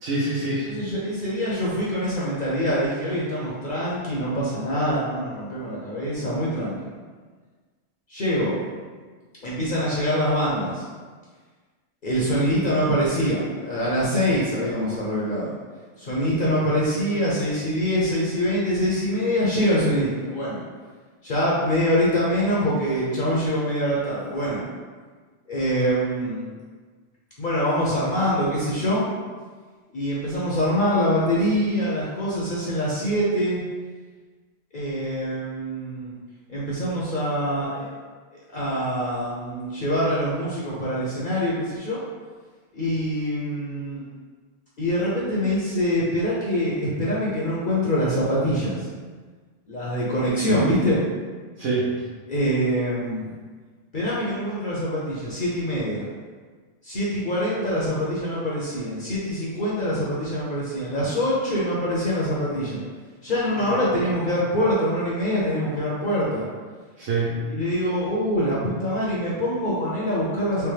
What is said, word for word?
Sí, sí, sí. Entonces yo, ese día yo fui con esa mentalidad, dije, hoy estamos tranqui, no pasa nada, no nos rompemos la cabeza, muy tranqui. Llego, empiezan a llegar las bandas, el sonidista no aparecía, a las seis habíamos arreglado, sonidista no aparecía, seis y diez, seis y veinte, seis y media, llega el sonidista, bueno, ya media horita menos porque el chabón llegó media hora tarde, bueno, eh, bueno, vamos armando, qué sé yo, y empezamos a armar la batería, las cosas, se hacen las siete, eh, empezamos a a llevar a los músicos para el escenario, qué sé yo, y, y de repente me dice, esperá que, esperame que no encuentro las zapatillas, las de conexión, ¿viste? Sí. Eh, esperame que no encuentro las zapatillas, siete y media, siete y cuarenta las zapatillas no aparecían, siete y cincuenta las zapatillas no aparecían, las ocho y no aparecían las zapatillas. Ya en una hora teníamos que dar puerta, en una hora y media teníamos que dar puerta. Sí. Y le digo, uh, la puta madre, y me pongo con él a buscar las zapatillas.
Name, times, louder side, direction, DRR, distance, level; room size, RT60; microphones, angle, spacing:
voice 1, 0.0-0.7 50.5-50.6 51.6-52.0 63.5-63.8 67.0-67.4, right 3 dB, 80° right, -6 dB, 1.0 m, -26 dB
voice 2, 0.7-6.8 8.1-8.6 9.4-10.8 12.0-15.5 16.0-20.6 21.2-24.6 25.5-26.5 27.4-29.1 29.9-33.6 34.7-36.1 36.5-37.9 38.5-42.0 42.7-44.0 44.8-48.9 49.7-51.0 52.3-53.3 53.9-56.0 56.8-62.8 63.2-66.5 67.5-70.7, equal, 50° left, -6 dB, 0.8 m, -24 dB
3.4 x 3.0 x 3.3 m, 1.5 s
omnidirectional pair, 1.3 m